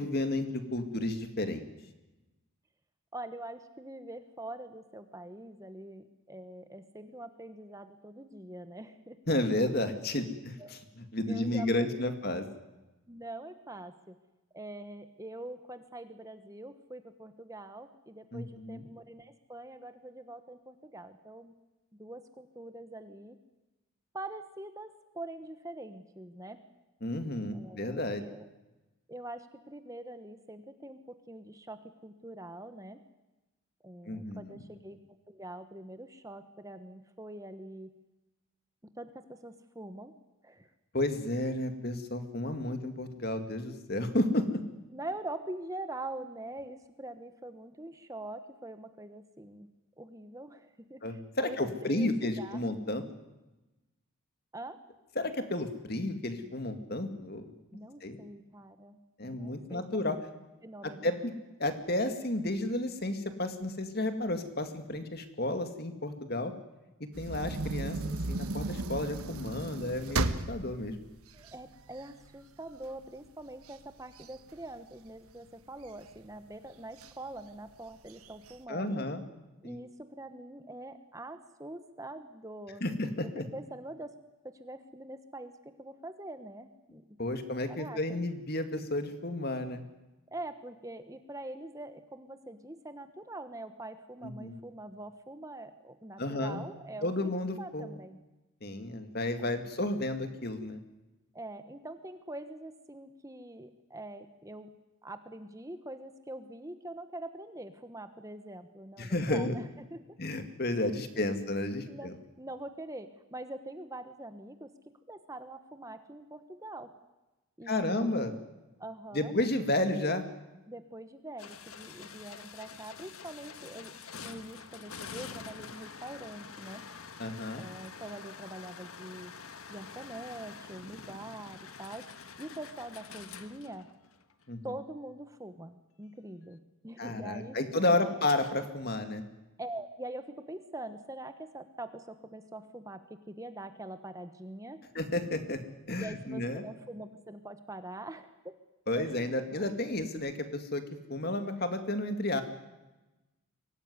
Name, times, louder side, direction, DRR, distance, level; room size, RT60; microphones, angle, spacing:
voice 1, 0.0-1.7 9.3-12.4 18.3-18.8 27.0-28.2 34.1-34.7 40.9-44.6 51.0-53.0 55.2-57.5 58.0-58.2 59.2-60.2 60.8-61.3 61.6-66.5 67.2-71.0 78.7-79.2 79.6-79.8 82.8-83.4 87.2-89.8 94.2-94.6 96.2-96.6 97.0-98.0 98.6-100.8 109.0-109.5 110.2-112.1 117.7-118.3 119.1-120.2 127.2-127.6 134.5-134.6 137.0-139.2 144.9-145.6 145.9-146.6 148.9-150.8 151.1-152.4, left 1 dB, 45° left, 8 dB, 2.3 m, -32 dB
voice 2, 3.1-9.2 10.6-10.7 11.3-12.1 13.1-14.2 14.5-21.5 22.0-23.4 24.1-26.6 27.5-28.5 29.1-33.0 33.8-35.0 35.3-37.9 39.0-40.1 40.4-40.7 44.9-49.7 50.0-52.8 54.5-54.8 57.7-60.0 60.6-61.1 71.3-79.1 79.6-82.8 83.2-84.1 84.4-87.0 87.7-88.2 90.3-98.2 99.4-99.5 101.3-104.7 105.0-110.0 111.1-111.3 111.9-112.1 112.4-114.7 115.1-116.9 117.6-118.2 118.8-119.3 120.7-126.8 127.6-129.3 129.7-132.1 132.4-133.9 134.6-137.6 139.6-144.8 146.0-148.6 149.0-149.1, right 1 dB, 15° right, 9 dB, 1.2 m, -44 dB
sound 1, 67.2-72.3 72.8-72.9 73.2-75.3 75.9-76.4 77.0-77.1 77.4-77.5 77.9-78.6, right 2 dB, 85° right, 1.4 m, -35 dB
sound 2, 121.4-134.4 138.3-138.8, left 6 dB, 80° left, 1.5 m, -47 dB
24.0 x 18.5 x 9.7 m, 1.0 s
head